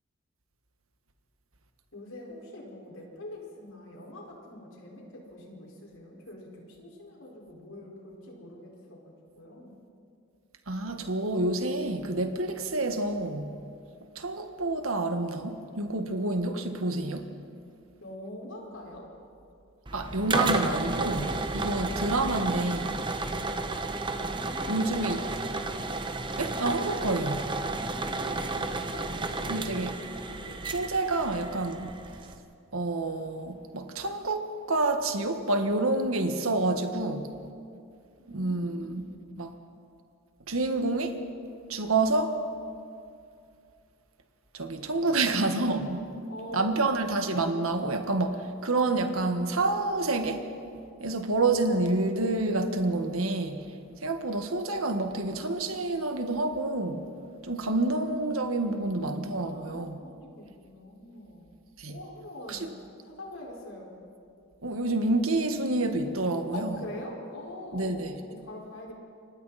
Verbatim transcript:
요새 혹시 뭐 넷플릭스나 영화 같은 거 재밌게 보신 거 있으세요? 저 요새 좀 심심해가지고 뭘 볼지 모르겠어가지고요. 아, 저 요새 그 넷플릭스에서 천국보다 아름다운 요거 보고 있는데 혹시 보세요? 영화인가요? 아, 영화는 아니고 이건 드라마인데 요즘에 에? 아, 한국 거예요. 근데 되게 소재가 약간 어 막 천국과 지옥 막 요런 게 있어가지고 음 막 주인공이 죽어서 저기 천국에 가서 남편을 다시 만나고 약간 막 그런 약간 사후 세계에서 벌어지는 일들 같은 건데 생각보다 소재가 막 되게 참신하기도 하고 좀 감동적인 부분도 많더라고요. 네. 혹시 찾아봐야겠어요. 어, 요즘 인기 순위에도 어, 있더라고요. 그래요? 어, 네네. 바로 봐야겠다.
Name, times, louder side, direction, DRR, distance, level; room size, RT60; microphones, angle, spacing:
voice 1, 1.9-9.7 18.0-19.1 24.2-25.5 27.6-29.9 30.3-30.6 38.2-39.4 46.3-46.9 58.7-59.1 59.4-61.5 61.9-62.7 63.0-64.0 66.5-68.9, left 1 dB, 75° left, -2 dB, 5.3 m, -44 dB
voice 2, 10.7-13.6 14.1-17.3 19.9-23.0 24.7-25.2 26.4-27.5 29.5-30.0 30.7-31.9 32.7-37.3 38.3-39.1 39.4-39.5 40.5-41.2 41.7-42.4 44.5-46.0 46.5-50.4 51.0-53.6 54.0-57.0 57.4-60.0 61.8-62.0 62.5-62.7 64.6-66.7 67.7-68.1, right 2 dB, 85° right, 6 dB, 1.7 m, -28 dB
old drill press, 19.9-32.4, right 3 dB, 25° right, 1.0 m, -32 dB
28.5 x 24.5 x 4.3 m, 2.4 s
head